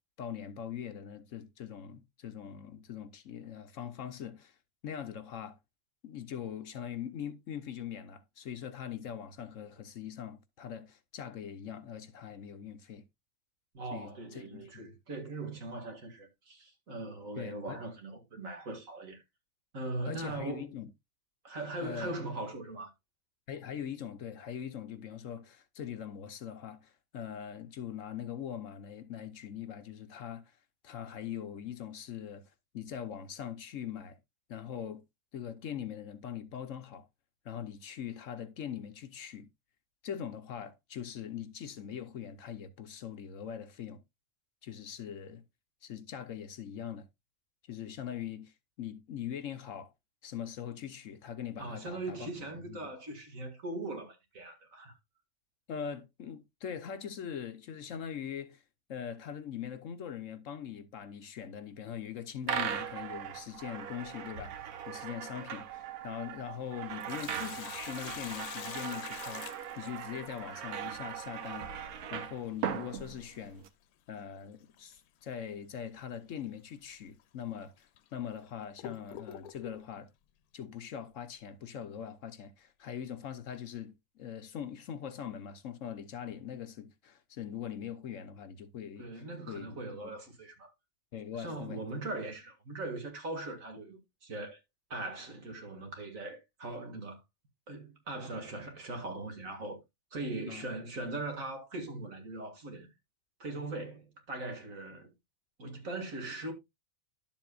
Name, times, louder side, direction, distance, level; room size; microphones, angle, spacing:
voice 1, 0.2-4.6 4.8-5.6 6.0-13.1 13.9-15.0 17.3-17.8 20.1-20.9 21.8-22.3 23.5-30.6 30.8-34.2 34.5-35.0 35.3-37.1 37.4-39.5 40.0-44.0 44.6-45.4 45.8-47.1 47.7-49.9 50.2-52.9 55.7-58.6 58.9-73.7 74.1-80.1 80.5-89.8 90.0-90.1 91.1-91.8 100.5-100.7, left 9 dB, 65° left, 1.1 m, -42 dB
voice 2, 13.7-19.2 19.7-20.7 21.4-22.9 51.6-55.0 89.0-90.7 91.4-94.6 94.9-97.2 97.7-99.8 100.1-102.9 103.4-105.1 105.6-106.5, right 2 dB, 65° right, 2.4 m, -40 dB
sound 1, 62.4-73.7, right 8 dB, 80° right, 1.3 m, -39 dB
Sink (filling or washing), 66.8-70.4 72.8-72.9 74.8-75.0 75.5-75.6 76.4-76.5 77.2-77.3 78.0-79.9, left 11 dB, 90° left, 1.1 m, -45 dB
11.5 x 7.4 x 2.4 m
omnidirectional pair, 1.5 m